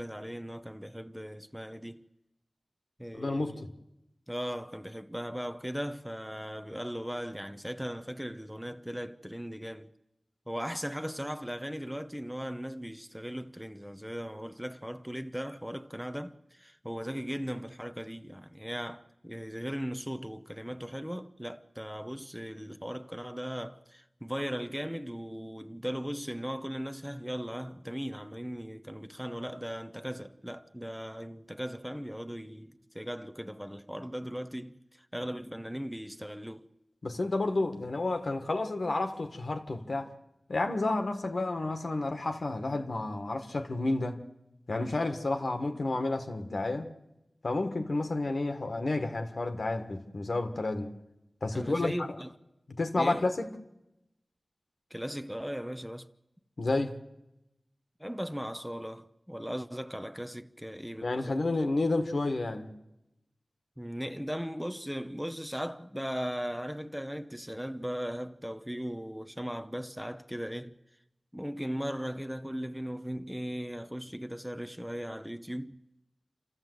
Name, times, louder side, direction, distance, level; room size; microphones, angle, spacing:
voice 1, 0.0-2.1 3.0-3.6 4.3-9.9 10.5-36.7 51.5-52.3 53.0-53.3 54.9-56.1 58.0-61.4 63.8-70.7 71.3-75.8, equal, 5° right, 0.8 m, -38 dB
voice 2, 3.1-3.5 37.0-40.1 40.5-44.2 44.7-46.9 47.4-50.9 51.4-52.2 52.8-53.5 56.6-57.0 61.0-62.7, left 2 dB, 70° left, 1.5 m, -30 dB
28.0 x 13.0 x 7.9 m
wide cardioid pair, 50°, 0 cm